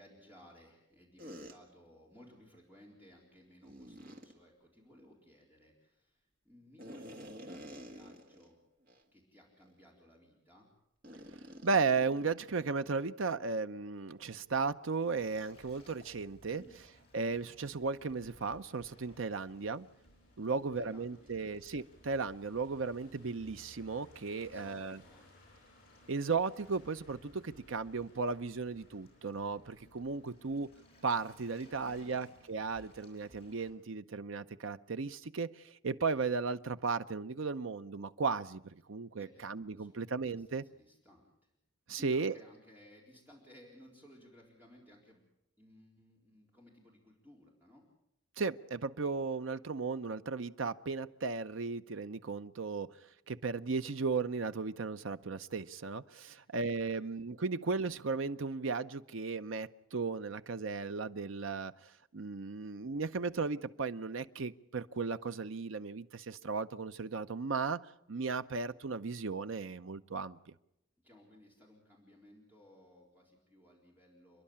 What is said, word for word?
viaggiare è diventato molto più frequente e anche meno costoso. Ecco, ti volevo chiedere, mi racconti un viaggio che ti ha cambiato la vita? Beh, un viaggio che mi ha cambiato la vita ehm, c'è stato, è anche molto recente, eh, mi è successo qualche mese fa, sono stato in Thailandia, un luogo veramente, sì, Thailandia, un luogo veramente bellissimo che eh, esotico e poi soprattutto che ti cambia un po' la visione di tutto, no? Perché comunque tu parti dall'Italia che ha determinati ambienti, determinate caratteristiche e poi vai dall'altra parte, non dico del mondo, ma quasi, perché comunque Eh, cambi sono completamente. abbastanza distante. Sì, Se anche, anche distante non solo geograficamente, anche in- in- come tipo di cultura, no? Sì, è proprio un altro mondo, un'altra vita. Appena atterri ti rendi conto che per dieci giorni la tua vita non sarà più la stessa, no? Ehm, quindi quello è sicuramente un viaggio che metto nella casella del... mm, mi ha cambiato la vita, poi non è che per quella cosa lì la mia vita si è stravolta quando sono ritornato, ma mi ha aperto una visione molto ampia. Diciamo quindi è stato un cambiamento quasi più a livello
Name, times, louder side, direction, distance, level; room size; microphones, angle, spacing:
voice 1, 0.0-8.6 9.1-10.7 16.5-16.8 20.5-21.5 24.4-25.6 39.2-41.5 41.9-45.2 45.6-47.9 56.3-56.5 56.8-57.1 71.0-74.4, left 1 dB, 10° right, 4.0 m, -60 dB
sound 1, 1.2-1.6 3.6-4.3 6.8-8.5 8.9-9.0 9.6-9.8 11.0-12.8, equal, 45° right, 1.9 m, -49 dB
voice 2, 11.6-16.6 17.1-19.8 20.4-25.0 26.1-30.7 31.0-38.6 38.9-40.6 41.9-42.3 48.4-52.9 53.3-61.7 62.1-67.8 68.1-70.4, right 4 dB, 70° right, 0.7 m, -35 dB
sound 2, 13.9-31.1, left 1 dB, 45° left, 7.6 m, -66 dB
Waves surf, 15.2-33.7, left 1 dB, 30° left, 5.4 m, -63 dB
30.0 x 11.0 x 8.7 m
head